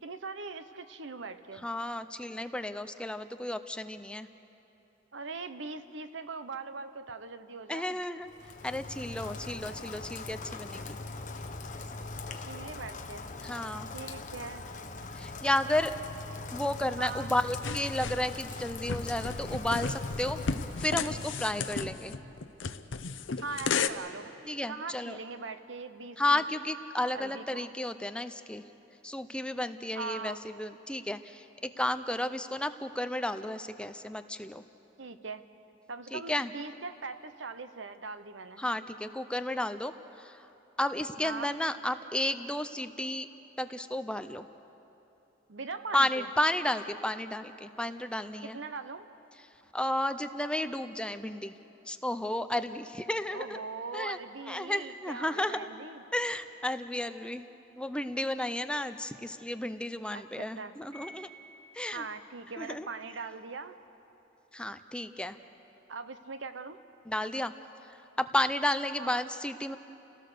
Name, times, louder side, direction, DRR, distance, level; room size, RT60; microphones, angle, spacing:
voice 1, 0.0-1.7 5.1-8.0 12.3-13.3 13.9-14.7 17.0-17.3 23.4-26.4 27.1-27.7 29.9-30.4 35.0-35.4 35.9-38.6 41.2-41.5 45.5-46.3 48.4-49.1 53.3-56.0 60.1-60.7 61.9-63.8 65.9-66.8 69.0-69.3, right 4 dB, 80° right, 10 dB, 1.0 m, -41 dB
voice 2, 1.6-4.3 7.7-8.3 8.6-11.0 13.4-13.9 15.1-15.9 16.5-20.4 20.8-22.1 24.5-25.2 26.2-28.6 29.0-34.6 36.1-36.5 38.6-40.4 40.8-43.3 43.6-44.5 45.9-48.6 49.7-51.5 51.9-53.6 53.9-54.2 54.5-55.7 56.1-57.4 57.8-61.3 61.7-62.0 62.6-62.9 64.5-65.4 67.1-67.5 68.2-69.8, left 1 dB, 5° left, 9 dB, 0.6 m, -32 dB
Rain, 8.3-22.1, left 3 dB, 40° left, 1.1 m, -42 dB
sound 1, 17.6-23.9, left 5 dB, 80° left, 0.7 m, -34 dB
Piano, 60.9-62.0, right 1 dB, 35° right, 6.7 m, -50 dB
30.0 x 17.5 x 6.7 m, 3.0 s
head